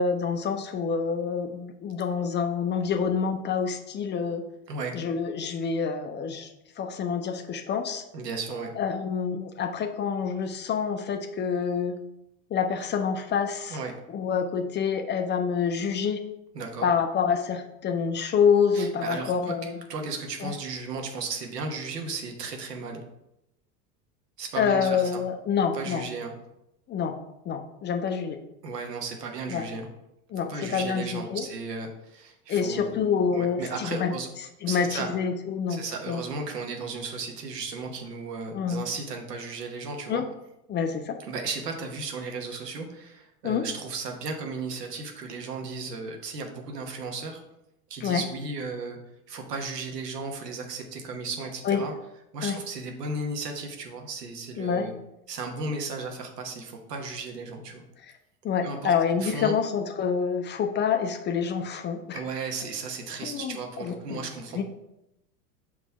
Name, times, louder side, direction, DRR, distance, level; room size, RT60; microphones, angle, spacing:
voice 1, 0.0-4.4 4.9-6.5 6.8-8.0 8.8-12.0 12.5-13.8 14.1-16.2 16.8-19.8 20.4-20.5 24.6-26.1 26.9-27.2 27.5-28.4 29.5-29.7 30.3-31.5 32.5-34.1 34.6-36.2 38.5-38.9 40.1-40.3 40.7-41.2 43.4-43.6 48.0-48.2 51.6-51.8 52.4-52.6 54.6-54.9 58.4-62.2 63.2-64.2 64.5-64.6, left 6 dB, 25° left, 7 dB, 0.4 m, -27 dB
voice 2, 4.7-5.0 8.1-8.7 13.7-13.9 16.5-16.9 18.7-23.0 24.4-25.2 25.7-26.3 28.6-29.9 30.5-33.0 33.3-34.3 34.7-35.1 35.7-40.2 41.3-47.4 47.9-49.0 49.3-51.9 52.3-54.9 55.3-57.8 58.6-59.6 62.1-64.6, right 4 dB, 85° right, 3 dB, 1.2 m, -35 dB
5.9 x 3.1 x 5.3 m, 0.87 s
hypercardioid pair, 90°, 47 cm